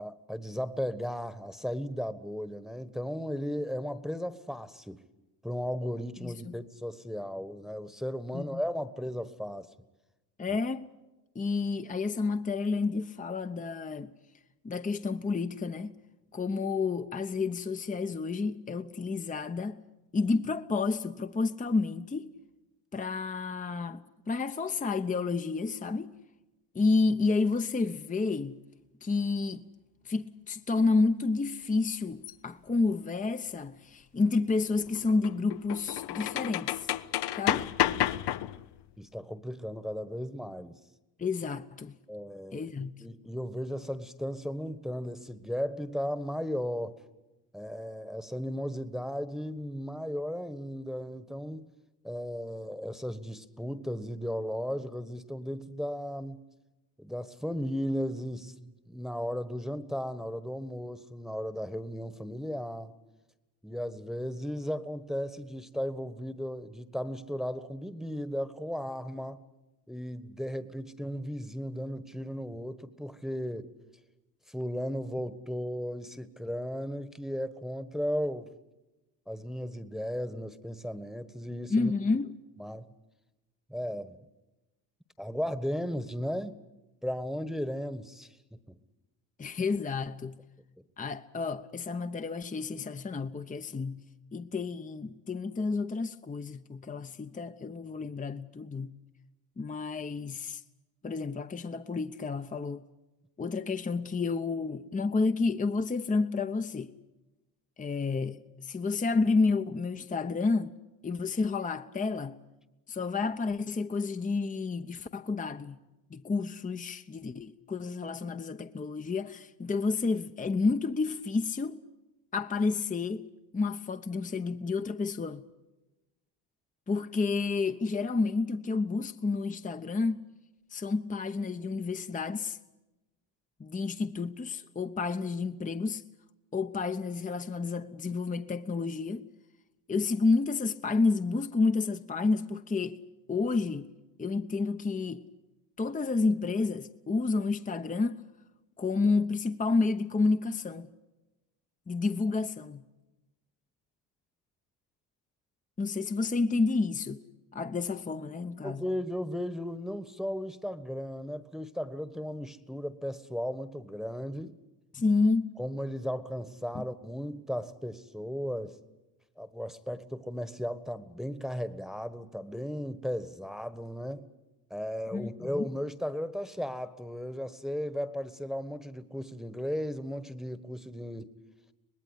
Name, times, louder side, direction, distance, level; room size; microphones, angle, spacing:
voice 1, 0.0-5.0 5.4-9.7 10.5-10.6 39.0-40.8 42.1-42.7 43.0-47.0 47.5-51.7 52.0-56.4 57.0-62.9 63.6-69.4 69.9-73.7 74.5-78.5 79.3-81.9 82.6-82.8 83.7-84.2 85.2-86.5 87.0-88.4 88.7-88.8 158.6-164.6 165.6-168.8 169.4-174.3 174.7-181.3, equal, ahead, 1.4 m, -35 dB
voice 2, 6.2-6.5 8.3-8.6 10.4-10.9 11.3-14.1 14.6-15.9 16.3-19.8 20.1-22.3 22.9-26.1 26.7-28.6 29.0-29.6 30.0-36.9 37.4-37.7 41.2-42.0 42.5-43.0 81.7-82.3 89.4-90.4 91.0-94.0 94.3-98.9 99.6-100.6 101.0-102.8 103.4-106.9 107.8-108.4 108.6-110.7 111.0-112.3 112.9-115.8 116.1-121.8 122.3-123.2 123.5-125.4 126.9-130.2 130.7-132.6 133.6-136.0 136.5-139.2 139.9-143.0 143.3-143.9 144.2-145.2 145.8-148.2 148.8-150.9 151.9-152.8 155.8-157.2 157.5-158.8 164.9-165.5 166.7-166.8 175.1-175.6, left 4 dB, 15° left, 0.9 m, -30 dB
sound 1, 32.2-32.3 34.7-38.8, left 13 dB, 60° left, 0.9 m, -31 dB
25.0 x 20.0 x 8.3 m
hypercardioid pair, 65°, 47 cm